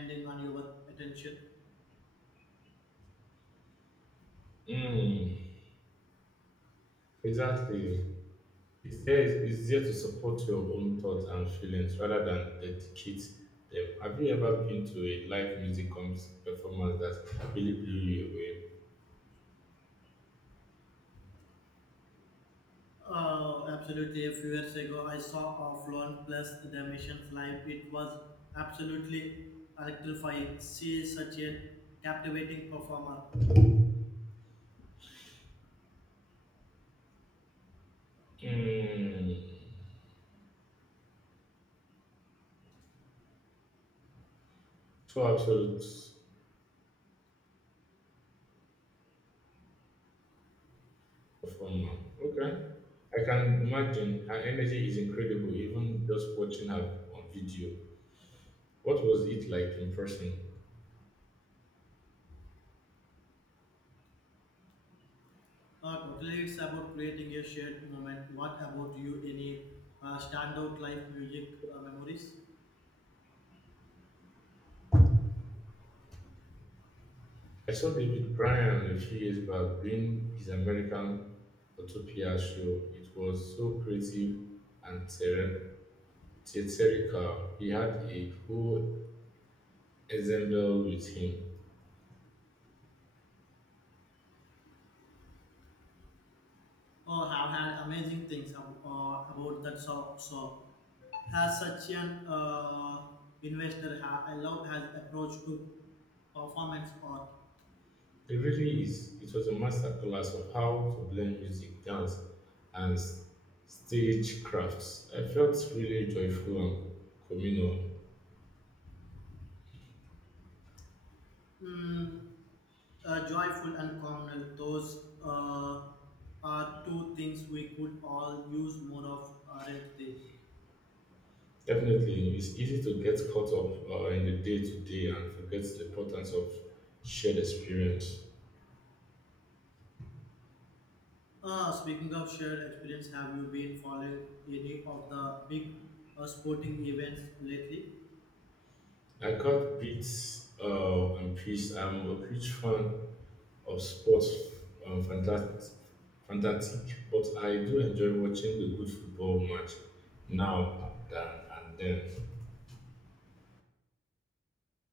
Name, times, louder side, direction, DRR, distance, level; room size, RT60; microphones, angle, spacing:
voice 1, 0.0-1.4 23.0-28.1 28.5-29.3 29.8-31.6 32.0-33.2 65.8-69.6 70.0-72.3 97.1-100.5 101.0-103.1 103.4-105.6 106.3-107.2 119.3-119.4 121.6-122.2 123.0-124.9 125.2-125.8 126.4-129.2 129.5-130.1 141.4-144.2 144.5-145.6 146.2-147.9, left 2 dB, 70° left, 4 dB, 0.5 m, -38 dB
voice 2, 4.7-5.4 7.2-8.0 8.8-13.3 13.7-18.6 33.3-33.8 35.0-35.4 38.4-39.7 45.2-46.1 51.4-52.7 53.1-57.7 58.8-60.4 74.9-75.2 77.7-81.2 81.8-84.4 84.8-85.6 86.5-88.9 90.1-91.4 108.3-112.2 112.7-113.1 113.9-116.8 117.3-117.9 131.7-136.5 137.0-138.2 149.2-152.9 153.7-154.4 154.8-155.7 156.3-159.7 160.3-162.3 162.7-162.8, equal, ahead, 1 dB, 0.4 m, -32 dB
4.1 x 2.3 x 3.4 m, 0.94 s
head